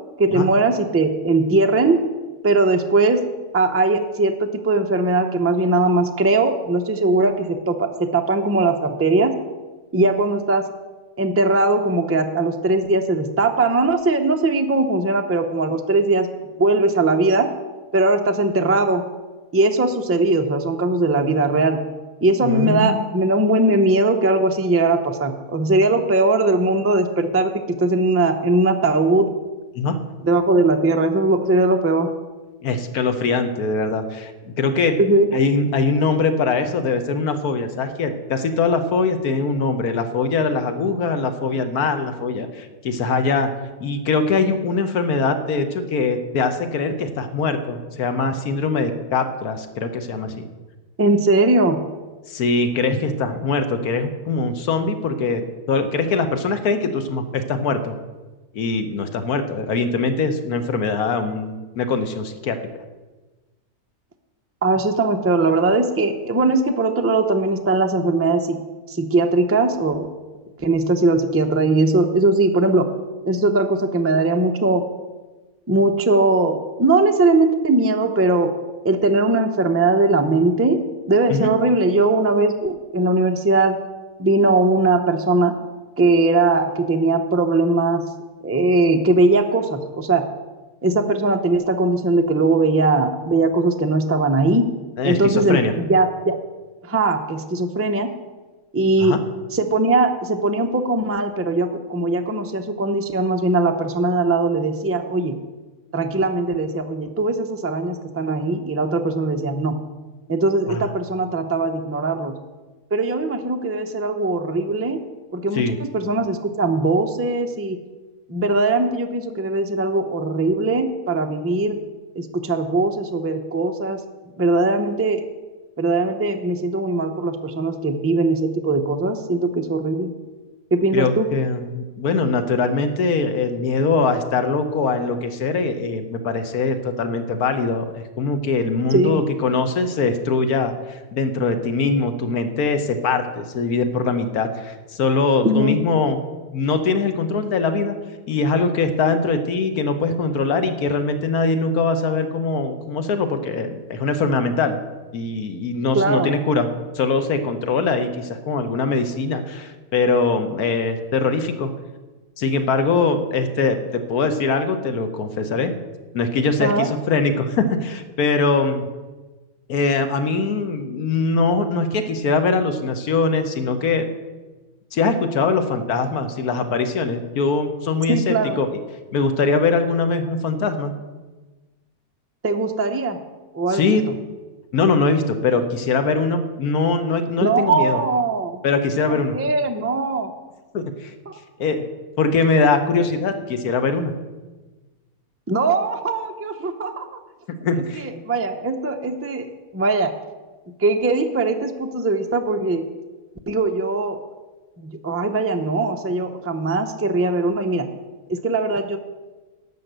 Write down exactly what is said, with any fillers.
que te ah. mueras y te entierren, pero después a, hay cierto tipo de enfermedad que más bien nada más creo, no estoy segura, que se, topa, se tapan como las arterias y ya cuando estás enterrado como que a, a los tres días se destapa, no, no sé, no sé bien cómo funciona, pero como a los tres días vuelves a la vida, pero ahora estás enterrado y eso ha sucedido, o sea, son casos de la vida real. Y eso a mí me da, me da un buen de miedo que algo así llegara a pasar. O sea, sería lo peor del mundo despertarte que estás en, una, en un ataúd ¿no? debajo de la tierra. Eso es lo, sería lo peor. Escalofriante, de verdad. Creo que uh-huh. hay, hay un nombre para eso, debe ser una fobia. ¿Sabes qué? Casi todas las fobias tienen un nombre. La fobia de las agujas, la fobia al mar, la fobia quizás haya... Y creo que hay una enfermedad, de hecho, que te hace creer que estás muerto. Se llama síndrome de Capgras, creo que se llama así. ¿En serio? Si crees que estás muerto, que eres como un zombie porque crees que las personas creen que tú estás muerto y no estás muerto. Evidentemente es una enfermedad, un, una condición psiquiátrica. Ah, eso está muy feo. La verdad es que, bueno, es que por otro lado también están las enfermedades psi- psiquiátricas o que necesitas ir al psiquiatra y eso, eso sí, por ejemplo, es otra cosa que me daría mucho, mucho, no necesariamente miedo, pero el tener una enfermedad de la mente debe de ser uh-huh. horrible. Yo una vez en la universidad vino una persona que era que tenía problemas, eh, que veía cosas, o sea, esa persona tenía esta condición de que luego veía, veía cosas que no estaban ahí. Eh, Entonces, esquizofrenia. Ya, ya, ajá, que esquizofrenia. Y se ponía, se ponía un poco mal, pero yo como ya conocía su condición, más bien a la persona de al lado le decía, oye, tranquilamente le decía, oye, ¿tú ves esas arañas que están ahí? Y la otra persona le decía, no. Entonces esta persona trataba de ignorarlos. Pero yo me imagino que debe ser algo horrible, porque sí. muchas personas escuchan voces y verdaderamente yo pienso que debe de ser algo horrible para vivir, escuchar voces o ver cosas. Verdaderamente, verdaderamente me siento muy mal por las personas que viven ese tipo de cosas. Siento que es horrible. ¿Qué piensas Creo tú? Que, bueno, naturalmente el miedo a estar loco, a enloquecer, eh, me parece totalmente válido. Es como que el mundo sí. que conoces se destruya dentro de ti mismo. Tu mente se parte, se divide por la mitad. Solo tú mismo no tienes el control de la vida y es algo que está dentro de ti, que no puedes controlar y que realmente nadie nunca va a saber cómo, cómo hacerlo porque es una enfermedad mental y, y no, claro. no tiene cura, solo se controla y quizás con alguna medicina, pero es terrorífico. Sin embargo, este, te puedo decir algo, te lo confesaré, no es que yo sea esquizofrénico, pero eh, a mí no, no es que quisiera ver alucinaciones, sino que si has escuchado de los fantasmas y las apariciones, yo soy muy sí, escéptico. Claro. Me gustaría ver alguna vez un fantasma. ¿Te gustaría? ¿O has sí. visto? No, no, no he visto, pero quisiera ver uno. No, no, no, no le tengo miedo, pero quisiera ver uno. ¿Qué? No. eh, porque me da curiosidad, quisiera ver uno. No, qué horror. Es que, vaya, esto, este, vaya, qué, qué diferentes puntos de vista porque, digo, yo... Yo, ay, vaya, no, o sea, yo jamás querría ver uno. Y mira, es que la verdad yo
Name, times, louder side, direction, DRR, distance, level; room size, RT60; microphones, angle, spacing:
voice 1, 0.2-2.0 2.4-3.2 3.5-9.3 9.9-10.7 11.2-16.3 16.6-17.5 17.9-19.0 19.5-21.8 22.2-29.3 30.2-32.1 35.0-35.3 51.0-51.8 64.6-68.6 68.9-70.1 70.6-72.9 73.2-74.8 75.7-78.5 78.8-80.8 81.1-83.8 84.2-85.6 86.0-88.1 88.4-90.2 90.8-94.7 95.0-96.4 96.8-98.1 98.7-99.2 99.5-105.4 105.9-109.8 110.3-112.3 112.9-115.0 115.3-117.8 118.3-121.8 122.2-124.0 124.4-125.3 125.8-130.1 130.7-131.3 138.9-139.2 145.4-145.8 155.9-156.3 166.6-166.9 178.1-178.6 182.4-183.2 183.5-184.0 187.4-188.6 189.1-190.3 191.3-191.4 195.5-197.1 198.0-200.1 200.8-202.9 203.5-204.2 204.8-207.9 208.3-209.0, right 2 dB, 20° right, 5 dB, 0.3 m, -20 dB
voice 2, 22.4-23.1 29.7-30.0 32.6-35.0 35.3-43.5 43.8-50.5 52.3-58.0 58.5-62.7 81.3-81.5 95.0-95.7 99.0-99.2 110.7-110.8 115.5-115.8 130.9-146.2 146.5-148.0 148.3-154.8 155.1-161.7 162.4-165.8 166.1-168.8 169.7-174.0 174.9-178.8 179.1-180.9 183.7-184.0 184.7-188.0 188.6-189.4 190.7-191.1 191.6-191.8 192.2-194.1 197.6-198.1, left 4 dB, 80° left, 8 dB, 1.4 m, -22 dB
12.0 x 5.4 x 7.9 m, 1.2 s
omnidirectional pair, 1.6 m